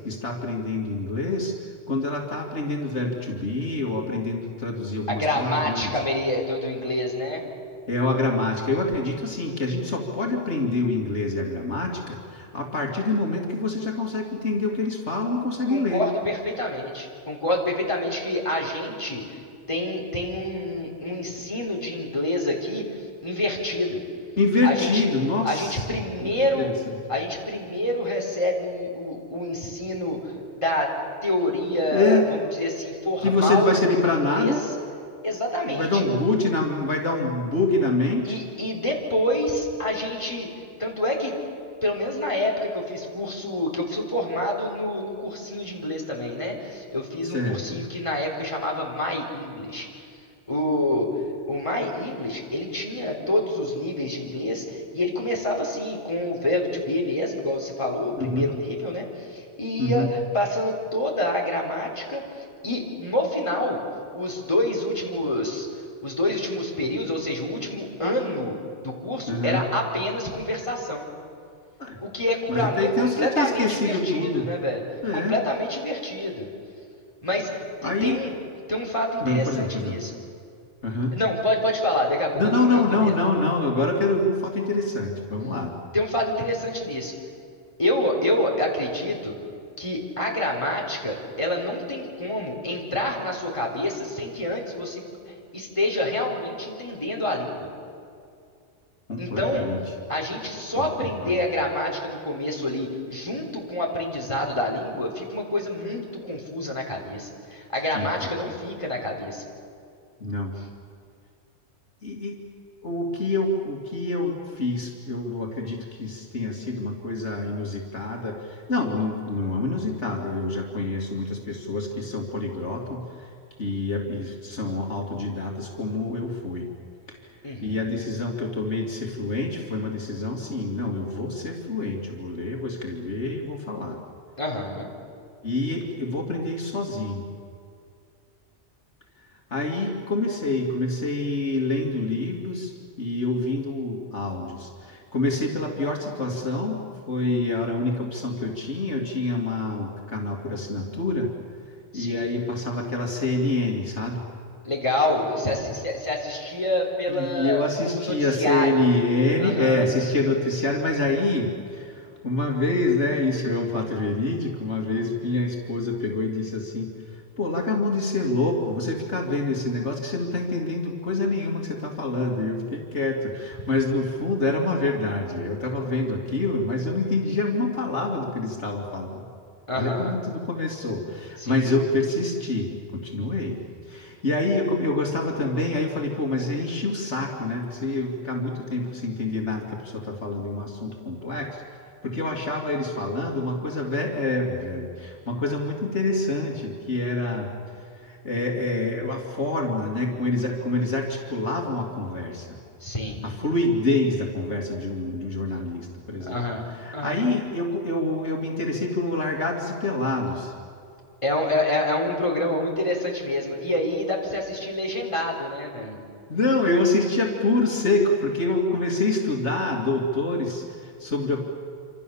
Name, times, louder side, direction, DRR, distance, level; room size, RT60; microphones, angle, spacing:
voice 1, 0.0-6.0 7.9-16.0 24.4-25.9 26.2-26.3 26.6-26.7 31.9-32.3 33.2-34.6 35.6-38.4 47.2-47.8 58.2-58.5 59.8-60.1 69.3-69.6 71.8-72.0 72.5-74.5 75.0-75.4 77.8-78.2 79.2-80.0 80.8-81.2 82.3-85.7 99.1-99.8 100.7-101.4 107.9-108.3 110.2-110.5 112.0-112.4 112.8-123.3 123.6-126.7 127.2-127.3 127.6-134.0 135.4-137.2 139.5-151.3 151.9-154.2 157.1-179.3 179.7-183.6 183.9-191.6 192.0-197.5 197.9-202.6 203.2-206.4 206.7-210.5 216.3-221.4, left 2 dB, 70° left, 0 dB, 2.8 m, -26 dB
voice 2, 5.1-7.4 15.7-19.4 19.7-24.0 24.6-25.1 25.4-26.7 27.1-31.0 31.2-32.2 32.6-34.5 35.2-36.1 38.2-40.5 40.8-41.3 41.8-49.9 50.5-63.8 64.1-65.7 66.0-68.6 68.8-71.1 72.0-74.8 75.1-76.5 77.2-78.4 78.7-80.1 81.1-83.1 85.9-87.1 87.8-89.3 89.8-95.0 95.3-97.7 99.2-99.7 100.1-109.4 127.4-128.0 134.4-134.9 151.9-152.3 154.6-158.8 159.4-159.9 179.7-180.1 181.4-181.7 202.8-203.2 206.3-206.7 206.9-207.2 211.2-216.0, left 1 dB, 25° left, -1 dB, 4.0 m, -27 dB
27.5 x 26.5 x 7.1 m, 2.4 s
omnidirectional pair, 1.2 m